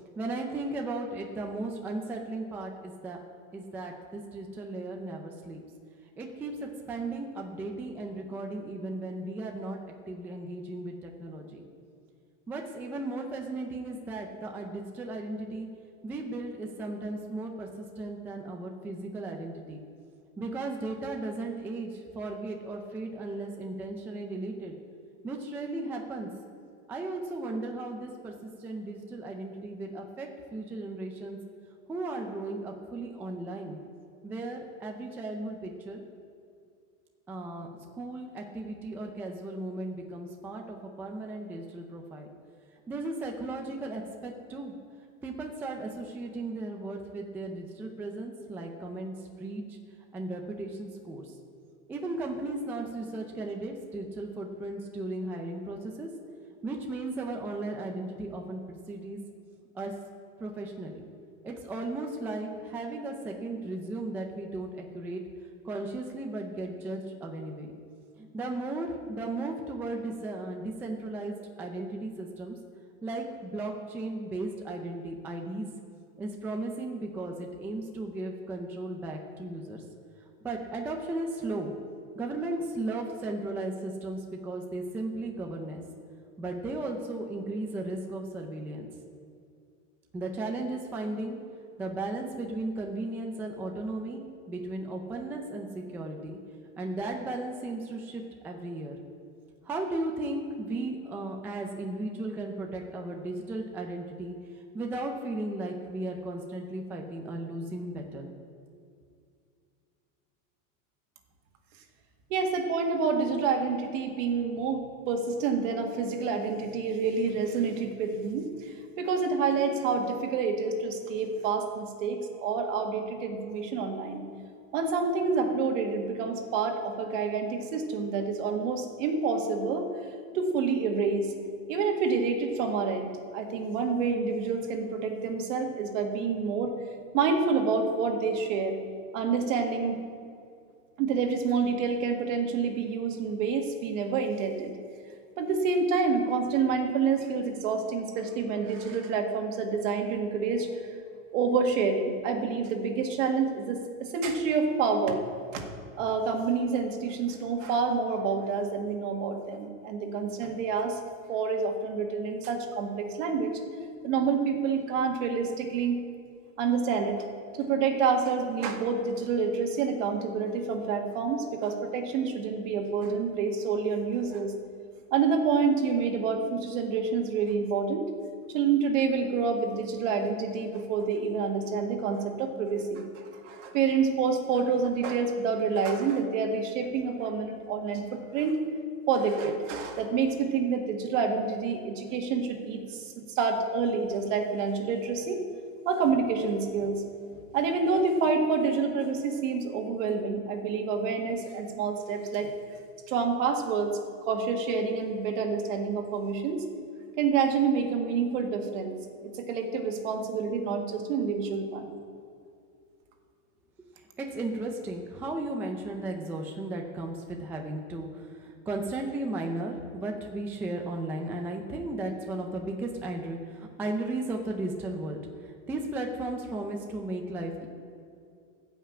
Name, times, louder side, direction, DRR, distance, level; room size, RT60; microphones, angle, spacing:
voice 1, 0.2-5.6 6.2-9.8 10.1-11.6 12.5-15.7 16.0-19.8 20.4-24.7 25.2-26.3 26.9-31.4 31.9-33.8 34.2-36.0 37.3-37.7 38.0-42.3 42.9-44.7 45.2-49.1 49.4-49.8 50.1-51.2 51.9-56.1 56.6-59.2 59.7-59.9 60.4-61.1 61.4-65.2 65.6-67.7 68.2-72.6 73.0-75.7 76.2-79.8 80.4-81.7 82.2-85.8 86.4-88.9 90.1-91.4 91.8-94.2 94.5-96.4 96.8-99.0 99.7-104.3 104.7-108.4 214.2-227.7, right 2 dB, 5° right, 2 dB, 0.4 m, -35 dB
voice 2, 112.3-124.2 124.7-129.9 130.3-131.3 131.7-136.8 137.1-138.8 139.1-140.0 141.0-144.8 145.4-150.7 151.3-155.2 155.5-155.7 156.0-161.0 161.3-163.6 164.0-166.0 166.6-167.2 167.6-174.5 175.1-178.1 178.5-188.6 189.1-195.4 195.9-197.0 197.5-202.5 203.1-204.0 204.3-206.6 207.2-209.0 209.2-211.9, right 5 dB, 65° right, 4 dB, 1.9 m, -28 dB
14.5 x 5.8 x 8.4 m, 2.3 s
supercardioid pair, 165°, 41 cm